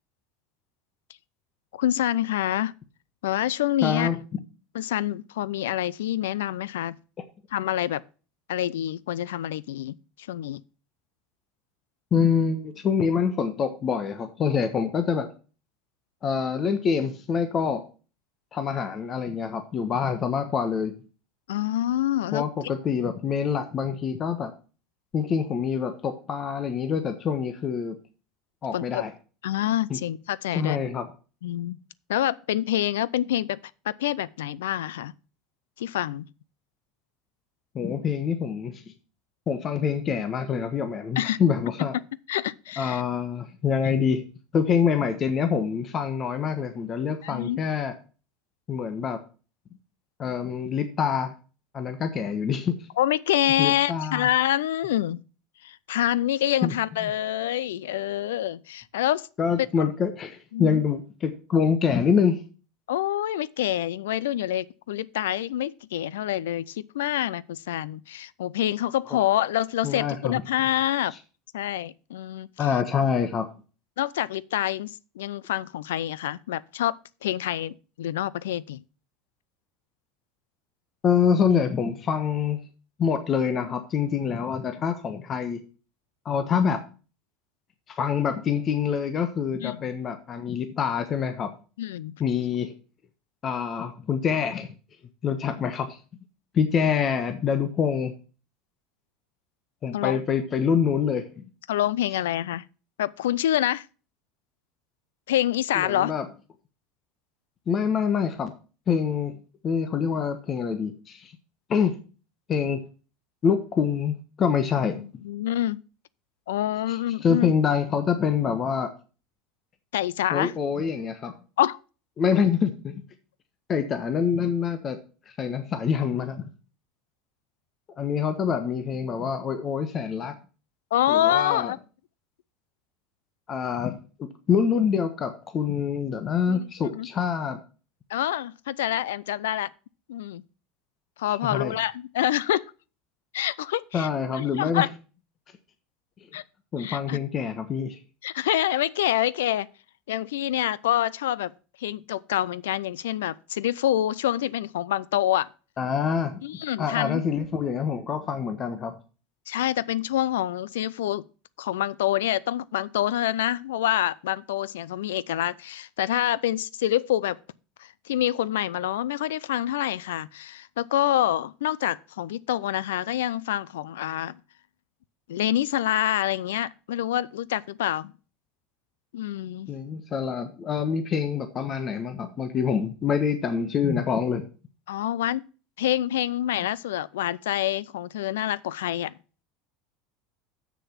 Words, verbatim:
คุณซันคะแบบว่าช่วงครันี้อะบคุณซันพอมีอะไรที่แนะนำไหมคะทำอะไรแบบอะไรดีควรจะทำอะไรดีช่วงนี้อืมช่วงนี้มันฝนตกบ่อยครับส่วนใหญ่ผมก็จะแบบเอ่อเล่นเกมไม่ก็ทำอาหารอะไรเงี้ยครับอยู่บ้านซะมากกว่าเลยอ๋อเพราะแล้วว่าปกติแบบเมนหลักบางทีก็แบบจริงๆผมมีแบบตกปลาอะไรอย่างนี้ด้วยแต่ช่วงนี้คือออกไม่ได้ ฝนตกอ่าจริงเข้าใจ ใช่ด้วยครับอืมแล้วแบบเป็นเพลงแล้วเป็นเพลงแบบประเภทแบบไหนบ้างอะคะที่ฟัง โหเพลงนี่ผมผมฟังเพลงแก่มากเลยครับพี่หยอกแหมมแบบว่า อ่ายังไงดีคือเพลงใหม่ๆเจนเนี้ยผมฟังน้อยมากเลยผมจะเลือกฟังแค่เหมือนแบบเอ่อลิปตาอันนั้นก็แก่อยู่ดี โอ้ไม่แก่ ลิปตาทันทันนี่ก็ยังทันเลยเออแล้วก็เป็นมันก็อืม ยังดูวงแก่นิดนึงโอ้ยไม่แก่ยังวัยรุ่นอยู่เลยคุณลิปตายังไม่แก่เท่าไหร่เลยคิดมากนะคุณซันโอ้เพลงเขาก็เพก็ราะเราเราเสพทุกคุณง่ายครับภาพใช่อืมอ่าใช่ครับนอกจากลิปตายังยังฟังของใครอะคะแบบชอบเพลงไทยหรือนอกประเทศดิเออส่วนใหญ่ผมฟังหมดเลยนะครับจริงๆแล้วอะแต่ถ้าของไทยเอาถ้าแบบ ฟังแบบจริงๆเลยก็คือจะเป็นอืมแบบอ่ะมีลิปตาใช่ไหมครับอืมมีอ่าคุณแจ้รู้จักไหมครับพี่แจ้ดานุพงศ์ผมไปเขาร้องไปไปรุ่นนู้นเลยเขาร้องเพลงอะไรอะคะแบบคุ้นชื่อนะเพลงอีสานเหรอเหมือนแบบไม่ไม่ไม่ครับเพลงเอ้ยเขาเรียกว่าเพลงอะไรดีเพลงลูกกรุงก็ไม่ใช่อืมอ๋ออืมอืมคือเพลงดังเขาจะเป็นแบบว่าไก่จ๋าโอ้ยโอ้ยอย่างเงี้ยครับอ๋อไม่ไม่ไก่จ๋านั่นนั่นน่าจะใครนะสายันมา อันนี้เขาจะแบบมีเพลงแบบว่าโอ้ยโอ้ยแสนรักอ๋หรือว่าออ่ารุ่นรุ่นเดียวกับคุณเดี๋ยวนะอืมอืสุม ชาติอ๋อเข้าใจแล้วแอมจำได้ละอืมพอพอใช่รู้ละเออโอ๊ยใช่ครับหรือไม่ก็ผมฟังเพลงแก่ครับพี่ไม่แก่ไม่แก่อย่างพี่เนี่ยก็ชอบแบบเพลงเก่าๆเหมือนกันอย่างเช่นแบบซิลลี่ฟูลช่วงที่เป็นของบางโตอ่ะอ่าอืมอ่าทันอ่าถ้าซีรีส์ฟูลอย่างนั้นผมก็ฟังเหมือนกันครับใช่แต่เป็นช่วงของซิลลี่ฟูลของบางโตเนี่ยต้องบางโตเท่านั้นนะเพราะว่าบางโตเสียงเขามีเอกลักษณ์แต่ถ้าเป็นซิลลี่ฟูลแบบที่มีคนใหม่มาร้องไม่ค่อยได้ฟังเท่าไหร่ค่ะแล้วก็นอกจากของพี่โตนะคะก็ยังฟังของอ่า เลนิสลาอะไรเงี้ยไม่รู้ว่ารู้จักหรือเปล่าอืมนี่สลัดเอ่อมีเพลงแบบประมาณไหนบ้างครับบางทีผมไม่ได้จำชื่อนักร้องเลยอ๋อหวานเพลงเพลงใหม่ล่าสุดอะหวานใจของเธอน่ารักกว่าใครอ่ะ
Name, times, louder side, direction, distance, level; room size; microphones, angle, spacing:
voice 1, 1.7-2.7 3.2-4.1 4.7-7.0 7.5-8.0 8.5-10.6 21.5-22.5 28.7-29.0 29.4-30.8 31.4-31.8 32.1-33.6 33.9-35.1 35.8-36.3 41.2-41.4 42.3-43.0 47.2-47.6 53.0-55.2 55.6-59.3 59.8-59.9 60.5-60.8 62.9-71.1 71.5-72.7 74.0-76.9 77.2-78.8 89.6-89.9 91.8-92.2 99.9-100.2 101.7-102.6 103.0-103.9 105.3-106.1 114.9-115.8 116.5-117.5 119.9-120.5 121.6-121.8 130.9-131.8 136.5-137.1 138.1-139.7 140.1-140.4 141.2-142.7 143.3-144.9 146.3-146.4 146.8-147.2 148.2-149.7 150.1-151.5 151.8-155.5 156.4-157.2 159.5-161.2 161.6-167.4 167.8-174.3 175.3-178.1 179.1-179.7 184.9-185.4 185.8-189.1, left 12 dB, 80° left, 0.4 m, -26 dB
voice 2, 3.8-4.2 12.1-15.3 16.2-17.8 18.5-20.9 22.3-24.5 25.1-28.0 28.6-29.1 29.9-30.0 30.5-31.1 37.7-38.8 39.5-42.0 42.8-44.2 44.5-47.9 48.7-49.2 50.2-51.3 51.7-52.7 53.6-54.3 56.6-56.7 57.0-57.1 59.4-62.4 69.1-69.2 69.8-70.4 72.6-73.5 81.0-82.6 83.0-85.6 86.2-86.8 88.0-91.5 92.2-92.7 93.4-94.7 95.2-96.0 96.5-98.1 99.8-101.4 105.7-106.2 107.7-108.5 108.9-109.3 109.6-111.3 111.7-111.9 112.5-112.8 113.4-115.0 116.9-118.9 120.3-121.3 122.2-122.9 123.7-125.0 125.4-126.4 128.0-130.3 131.1-131.7 133.5-137.6 141.4-141.8 143.9-144.8 146.7-148.0 155.8-156.4 156.8-158.9 179.7-184.4, left 7 dB, 40° left, 1.3 m, -26 dB
7.4 x 6.6 x 5.8 m
hypercardioid pair, 85°, 0 cm